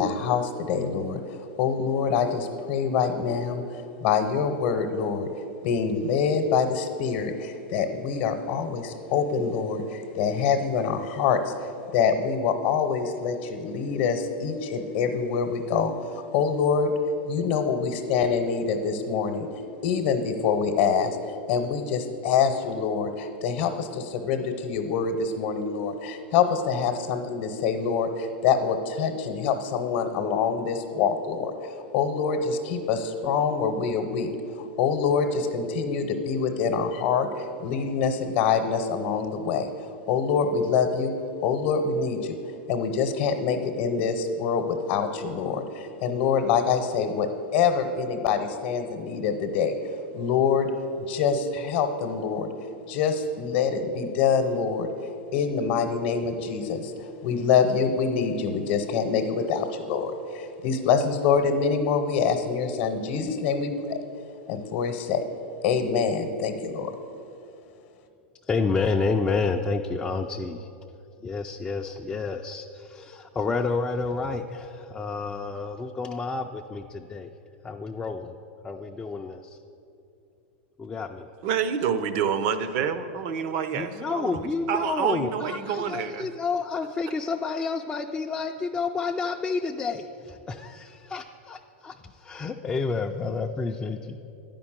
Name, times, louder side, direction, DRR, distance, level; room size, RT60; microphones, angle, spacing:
voice 1, 0.0-5.3 5.6-16.9 17.2-19.5 19.8-41.1 41.4-42.4 42.7-49.8 50.1-50.7 51.1-52.5 52.9-54.9 55.3-64.0 64.5-65.2 65.6-66.9, left 6 dB, 55° left, 5 dB, 0.8 m, -25 dB
voice 2, 68.5-70.7 71.2-77.3 77.6-78.4 78.6-79.6 80.8-81.3 83.7-94.2, left 4 dB, 15° left, 2 dB, 0.3 m, -30 dB
voice 3, 81.4-86.3, right 7 dB, 55° right, 11 dB, 0.7 m, -28 dB
9.5 x 5.2 x 7.4 m, 2.7 s
supercardioid pair, 125°, 6 cm